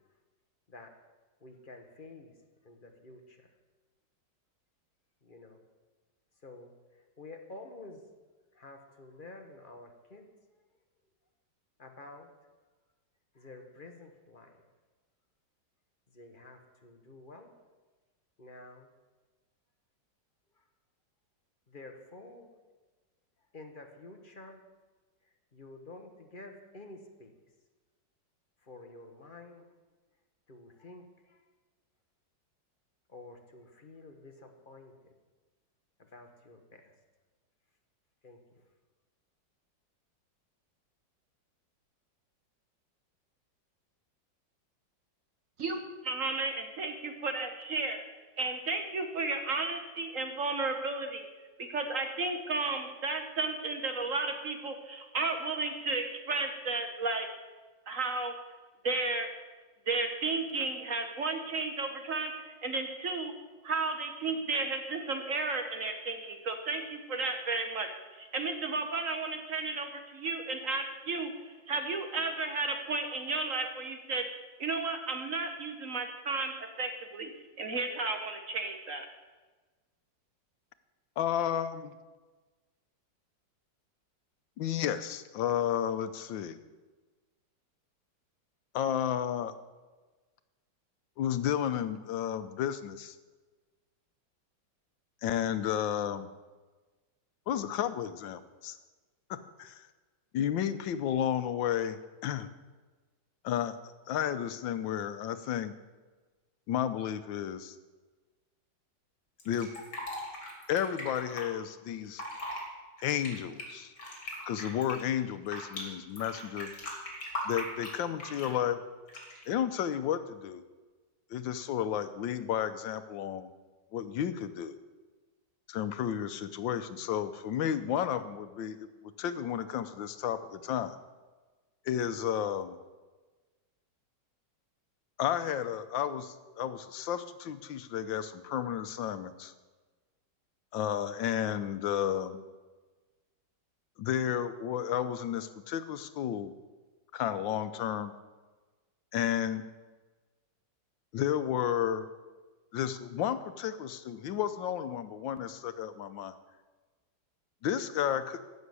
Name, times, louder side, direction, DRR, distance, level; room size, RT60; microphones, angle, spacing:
voice 1, 1.4-2.3 2.6-3.5 5.2-5.6 6.4-6.7 7.2-8.1 8.5-10.3 11.8-12.3 13.3-14.6 16.1-17.5 18.4-18.9 21.7-22.5 23.5-24.6 25.5-27.3 28.6-29.7 30.5-31.4 33.1-34.9 36.0-36.9 38.2-38.4, left 2 dB, 30° left, 4 dB, 1.2 m, -50 dB
voice 2, 45.6-48.0 48.4-51.3 51.6-57.3 57.9-58.3 58.8-59.3 59.8-63.3 63.6-74.2 74.6-77.3 77.6-79.1, right 3 dB, 50° right, 5 dB, 1.4 m, -33 dB
voice 3, 81.2-81.9 84.6-86.6 88.7-89.6 91.2-93.1 95.2-96.3 97.5-98.8 99.6-99.8 100.3-102.5 103.4-105.7 106.7-107.7 109.5-109.7 110.7-112.2 113.0-113.9 114.5-116.7 117.4-118.8 119.5-120.6 121.3-123.5 123.9-124.8 125.7-128.9 129.2-131.0 131.9-132.8 135.2-139.5 140.7-142.4 144.0-146.5 147.1-148.1 149.1-149.6 151.1-152.1 152.7-156.3 157.6-158.4, left 10 dB, 85° left, 12 dB, 1.5 m, -32 dB
Fill (with liquid), 109.4-111.4 112.0-112.6 113.0-115.8 116.2-118.6 119.1-119.5, left 1 dB, 65° left, 3.7 m, -39 dB
15.0 x 6.3 x 8.2 m, 1.3 s
omnidirectional pair, 2.0 m